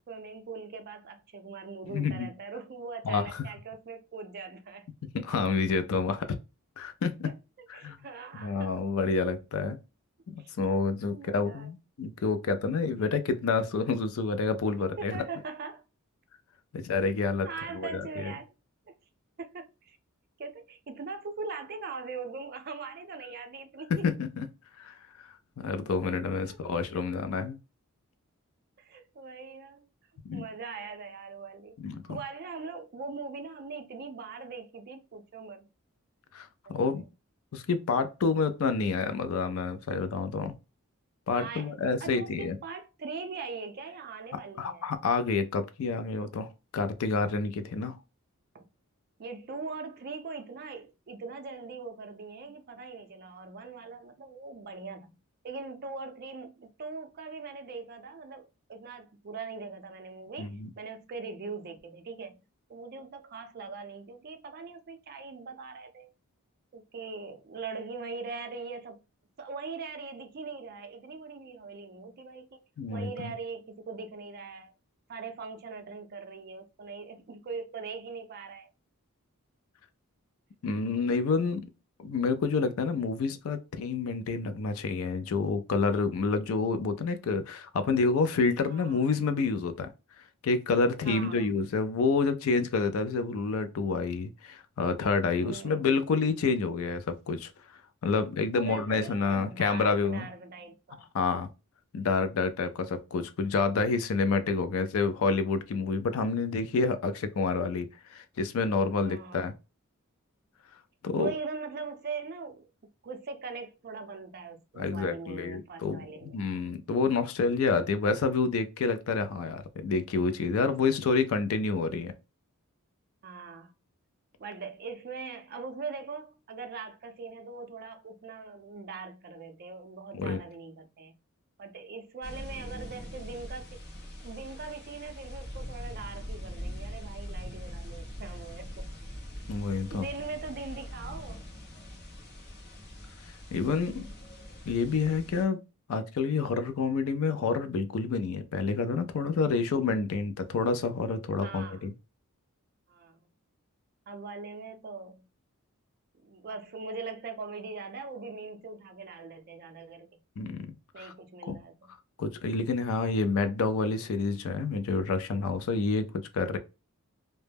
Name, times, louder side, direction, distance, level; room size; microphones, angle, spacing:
voice 1, 0.1-4.9 7.2-8.9 10.4-10.5 11.1-11.7 14.6-15.8 17.4-18.5 18.9-19.0 19.4-20.0 20.4-24.0 26.5-26.6 28.8-29.9 30.3-31.7 32.1-35.7 36.7-37.0 41.3-41.7 42.0-44.9 48.5-48.7 49.2-55.1 55.4-62.4 62.7-66.1 66.7-69.0 69.4-72.6 72.9-74.7 75.1-78.7 88.7-89.0 91.0-91.5 95.4-95.9 98.5-101.1 109.0-109.5 111.1-112.7 113.0-116.4 123.2-123.7 124.4-131.2 131.6-133.8 134.2-138.9 139.9-141.4 149.5-149.6 151.4-151.9 152.9-153.2 154.1-155.2 156.2-160.2 160.9-161.7 165.8-165.9, right 4 dB, 45° right, 0.4 m, -41 dB
voice 2, 1.9-2.3 3.0-3.4 5.1-6.4 6.8-7.3 7.7-8.0 8.4-9.8 10.3-15.2 16.7-17.5 17.7-18.3 23.9-24.5 24.8-27.6 30.3-30.5 31.8-32.2 36.3-37.0 37.5-40.6 41.3-42.6 44.6-47.9 60.4-60.7 72.8-73.3 80.6-81.7 82.0-89.9 90.4-100.3 101.1-101.5 101.9-109.5 111.0-111.3 114.8-122.1 130.1-130.4 139.5-140.1 143.5-144.1 144.7-145.6 145.9-151.9 160.4-161.1 161.4-161.6 162.2-166.6, left 4 dB, 65° left, 0.4 m, -28 dB
sound 1, 132.2-145.4, equal, 45° left, 0.7 m, -42 dB
2.1 x 2.0 x 3.2 m
head